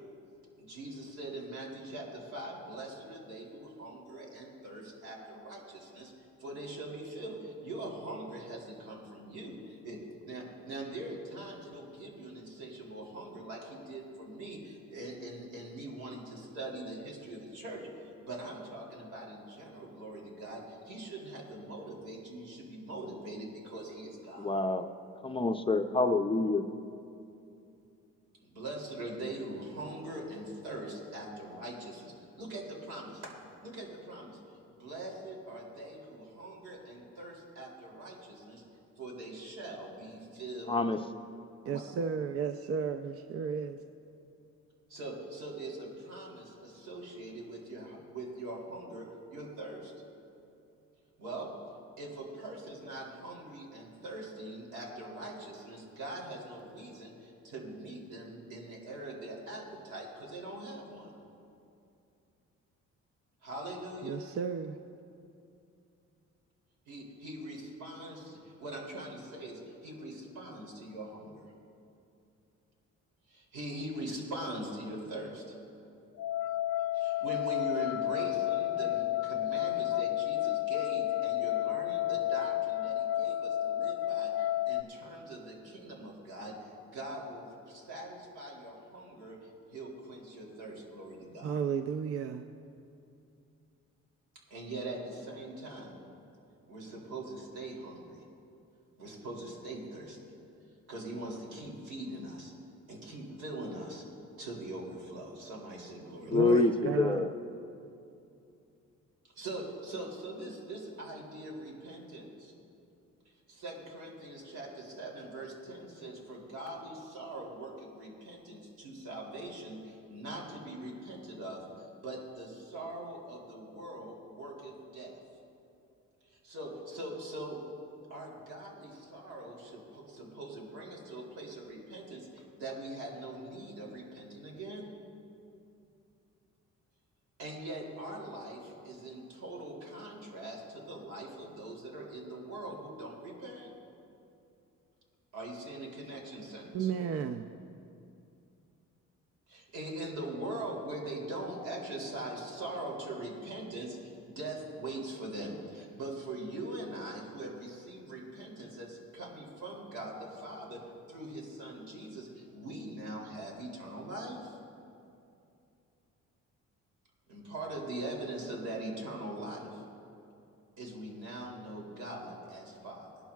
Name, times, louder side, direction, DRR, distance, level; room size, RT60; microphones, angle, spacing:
voice 1, 0.6-6.1 6.4-10.0 10.2-24.5 28.4-33.3 33.6-34.4 34.8-38.6 39.0-40.8 41.6-41.8 44.9-49.9 51.2-51.5 52.0-61.1 63.4-64.2 66.9-71.5 73.3-75.5 76.9-86.5 86.9-91.6 94.5-96.0 96.7-98.2 99.0-100.2 100.9-102.5 102.9-104.0 104.4-106.7 109.3-112.5 113.5-125.1 126.2-127.6 128.1-134.9 137.4-143.7 145.3-146.9 149.5-160.8 161.1-164.6 167.3-169.8 170.8-173.1, right 1 dB, 80° right, -2 dB, 3.0 m, -42 dB
voice 2, 24.4-24.9 25.2-26.6 40.7-41.0 106.3-107.3, left 2 dB, 20° left, 7 dB, 0.5 m, -27 dB
voice 3, 41.7-43.8 64.0-64.8 91.4-92.5 106.3-107.3 146.7-147.5, right 6 dB, 50° right, 8 dB, 0.5 m, -33 dB
sound 1, 76.1-84.8, left 14 dB, 75° left, 0.4 m, -31 dB
19.5 x 11.5 x 2.3 m, 2.6 s
cardioid pair, 90°, 30 cm